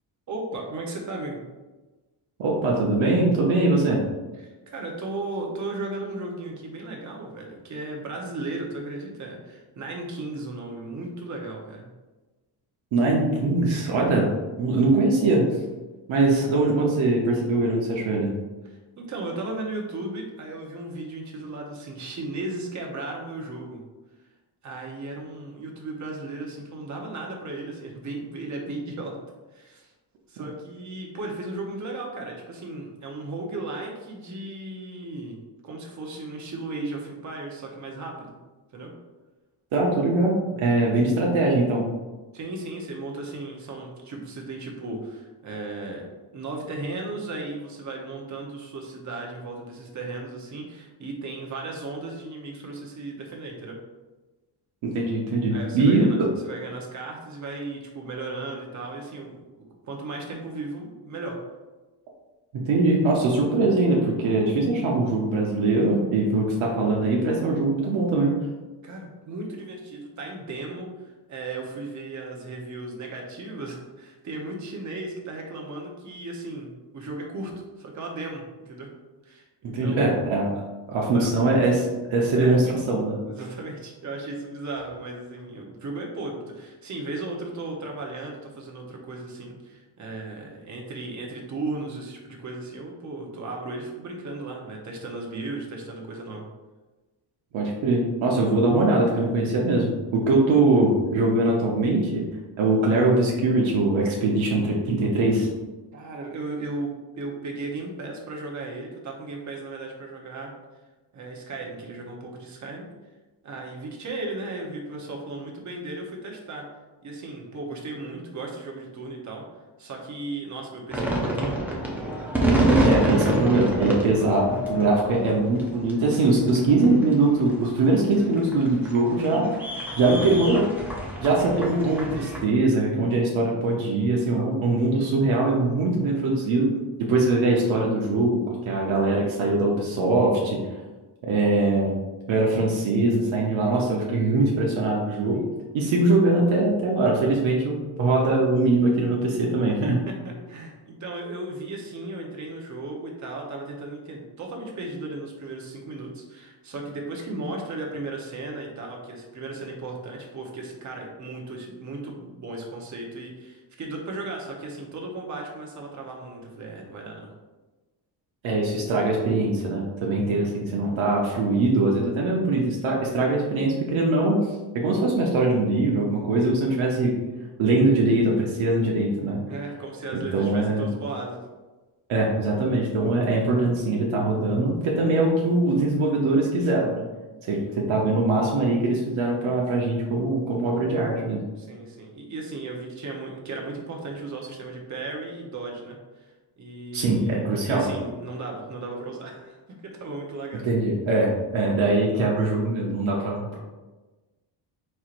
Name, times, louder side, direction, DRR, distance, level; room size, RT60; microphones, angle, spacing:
voice 1, 0.3-1.4 4.4-11.9 16.4-16.5 18.6-23.8 24.6-29.2 29.5-29.9 30.3-35.4 35.6-38.4 38.7-38.9 42.3-53.8 55.5-56.2 56.4-61.4 68.8-77.5 77.8-78.9 79.2-80.1 80.5-80.6 81.0-81.3 82.3-82.6 83.3-96.5 105.9-110.5 111.1-112.9 113.4-116.7 117.0-119.4 119.8-121.6 138.7-139.0 150.1-167.3 179.5-181.4 191.6-197.3 197.6-199.6 199.8-200.7, right 2 dB, 40° right, 0 dB, 0.9 m, -36 dB
voice 2, 2.4-4.0 12.9-14.3 14.6-15.6 16.1-18.3 30.4-30.5 39.7-41.8 54.8-56.3 62.5-68.4 79.6-80.6 80.9-83.2 97.5-102.2 102.6-105.5 122.8-129.5 130.0-130.7 131.2-136.7 137.0-140.6 141.3-142.0 142.3-145.4 145.7-150.0 168.4-174.5 174.7-177.1 177.6-179.4 180.3-180.9 182.1-187.1 187.5-191.4 196.9-197.9 200.6-203.6, right 2 dB, 75° right, -2 dB, 0.9 m, -22 dB
sound 1, 120.9-132.4, right 1 dB, 5° right, 0.6 m, -26 dB
4.5 x 4.5 x 2.5 m, 1.2 s
wide cardioid pair, 165°, 47 cm